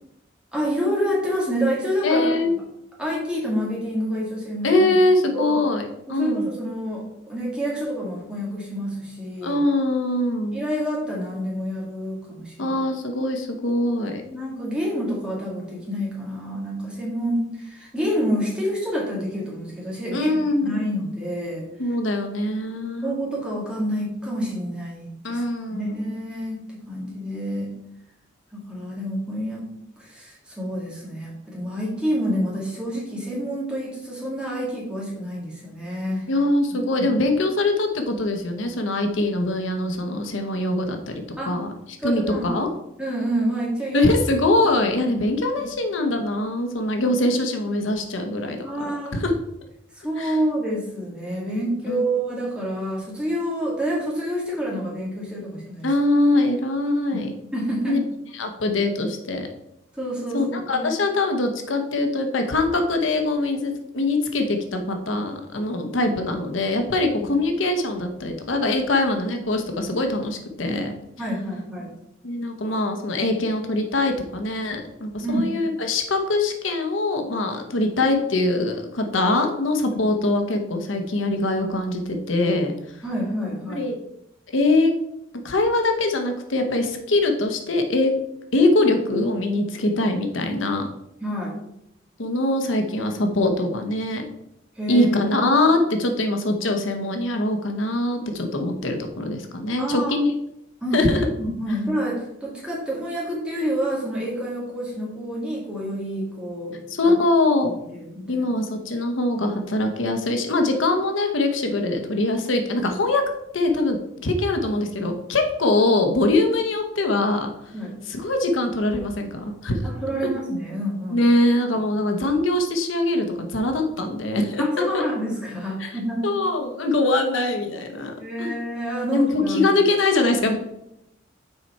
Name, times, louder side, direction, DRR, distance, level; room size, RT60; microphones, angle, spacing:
voice 1, 0.5-2.5 3.0-4.9 5.3-5.6 6.1-9.6 10.5-12.8 14.2-21.7 22.8-25.4 25.7-27.7 28.5-29.7 30.0-36.3 37.0-37.1 41.4-41.6 42.0-42.5 43.0-44.2 45.4-45.7 48.6-49.2 49.9-55.9 57.1-57.2 57.5-58.0 60.0-60.9 71.2-71.9 75.2-75.5 79.9-80.0 83.0-83.9 91.2-91.5 94.8-95.5 99.8-100.1 100.8-106.8 107.0-107.1 107.9-108.5 117.7-117.9 119.8-121.2 124.6-126.2 128.2-129.7, equal, 5° right, -5 dB, 2.1 m, -28 dB
voice 2, 2.0-2.5 4.6-6.5 9.4-10.6 12.6-14.2 20.1-20.9 21.8-23.2 25.2-26.2 36.3-41.1 41.5-41.7 42.0-42.7 43.9-49.3 50.2-50.4 51.9-52.0 55.8-57.3 57.9-58.0 58.3-59.5 60.3-70.9 72.2-83.0 83.7-84.0 84.5-84.9 85.4-88.2 88.5-90.9 92.2-94.3 94.9-100.3 100.9-101.3 106.9-107.8 108.3-113.2 113.5-114.0 114.2-117.7 118.1-119.9 121.1-124.6 124.9-125.0 125.8-128.5 129.1-130.6, left 2 dB, 85° left, 5 dB, 0.9 m, -23 dB
6.8 x 4.6 x 4.3 m, 0.81 s
head